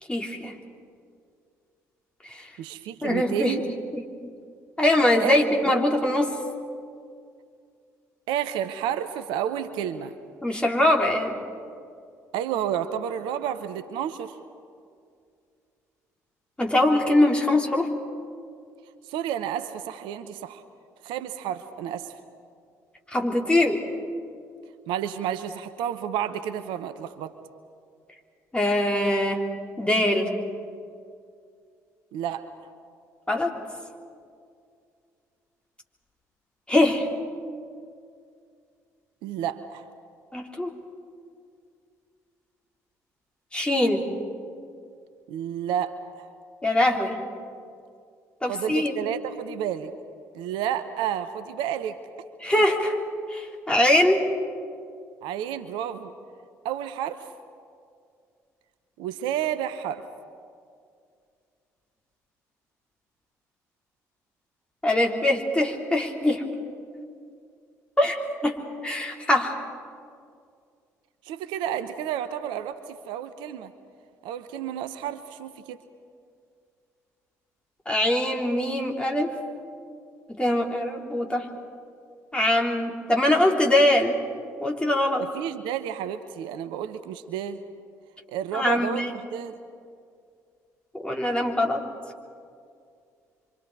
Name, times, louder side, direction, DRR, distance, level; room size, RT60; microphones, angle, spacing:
voice 1, 0.1-0.5 2.2-2.5 3.0-3.5 3.9-4.0 4.8-6.3 10.4-11.3 16.6-17.9 23.1-23.8 28.5-29.4 29.8-30.3 33.3-33.5 36.7-37.1 40.3-40.7 43.5-44.1 46.6-47.2 48.4-48.9 52.4-53.0 53.3-54.2 64.8-66.4 68.0-68.6 68.8-69.5 77.9-79.3 80.3-81.5 82.3-84.2 84.6-85.2 88.5-89.1 91.0-91.8, left 1 dB, 10° left, 0 dB, 3.6 m, -22 dB
voice 2, 2.6-3.7 5.2-5.8 8.3-10.1 12.3-14.4 19.1-20.6 21.0-22.1 24.9-27.3 32.1-32.5 39.2-39.8 45.3-46.0 48.5-49.9 50.3-52.0 55.2-56.1 56.6-57.3 59.0-60.1 71.2-73.7 74.2-75.8 85.2-87.6 88.3-89.6, right 9 dB, 65° right, 11 dB, 0.9 m, -31 dB
27.0 x 25.0 x 4.9 m, 2.3 s
figure-of-eight pair, 50°, 9 cm